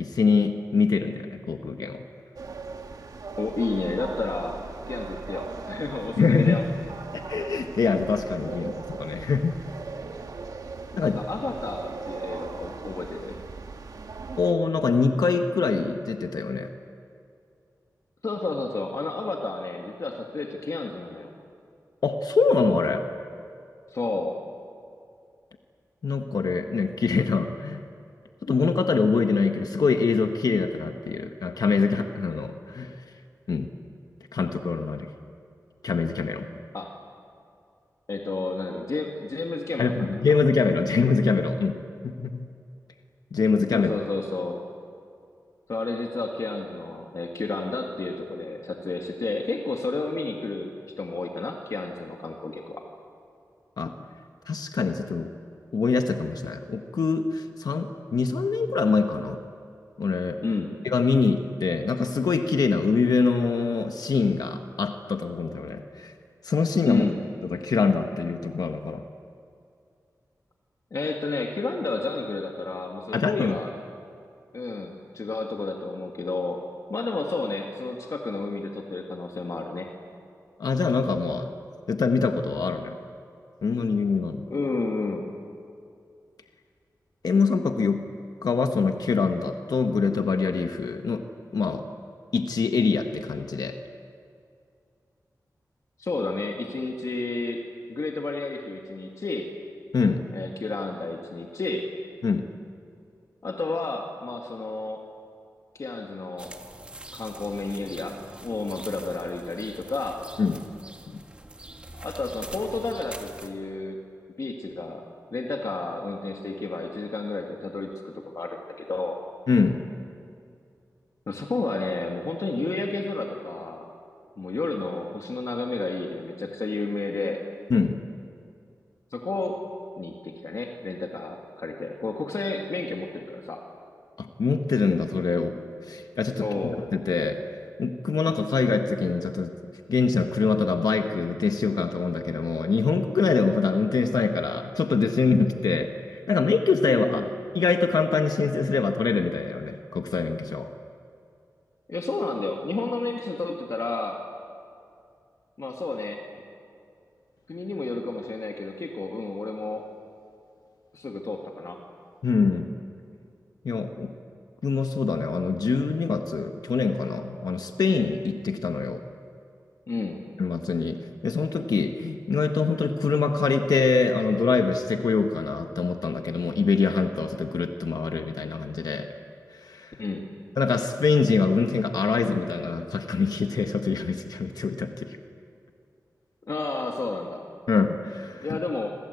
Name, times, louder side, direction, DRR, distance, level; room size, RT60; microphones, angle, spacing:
voice 1, 0.0-2.0 6.2-6.6 7.1-9.5 10.9-11.2 14.4-16.7 22.0-23.0 26.0-27.8 28.4-33.0 33.5-33.7 34.3-35.1 35.8-36.5 39.8-41.8 42.0-42.5 43.3-44.0 53.8-53.9 54.5-55.3 55.7-59.4 60.0-60.4 60.8-66.1 66.4-67.0 67.5-69.0 73.1-73.6 80.6-81.5 81.9-83.0 83.6-84.4 87.2-88.0 88.4-91.2 91.5-91.8 92.3-93.8 99.9-100.2 102.2-102.5 110.4-110.6 111.1-111.2 119.5-119.8 127.7-128.0 134.2-135.5 135.8-136.5 136.9-137.4 137.8-139.5 139.9-147.3 147.5-150.7 162.2-162.7 163.6-164.1 164.6-169.0 170.4-179.1 179.5-180.0 180.6-185.2 187.7-188.6, left 4 dB, 85° left, 6 dB, 1.3 m, -24 dB
sound 1, 2.4-14.5, right 4 dB, 75° right, 1.8 m, -38 dB
voice 2, 3.4-4.6 4.9-6.6 11.0-13.4 18.2-21.3 23.9-24.3 36.7-36.9 38.1-40.2 43.7-44.6 45.7-50.7 51.0-52.8 60.4-60.8 66.8-67.2 70.9-73.7 74.5-76.6 76.9-79.9 84.5-85.3 96.0-97.6 97.9-99.5 100.3-101.9 103.4-105.0 105.7-106.5 107.1-110.2 111.9-114.0 114.4-115.0 115.3-119.2 121.3-123.9 124.4-127.4 129.1-129.6 130.0-133.6 136.4-136.8 146.8-147.3 151.9-154.2 155.6-156.2 157.5-159.9 160.9-161.8 169.9-170.2 180.0-180.3 186.5-187.4 188.4-188.9, left 3 dB, 55° left, 1 dB, 2.0 m, -31 dB
sound 2, 106.4-113.5, right 1 dB, 15° right, 2.0 m, -44 dB
27.0 x 25.5 x 8.2 m, 2.4 s
wide cardioid pair, 115°, 6 cm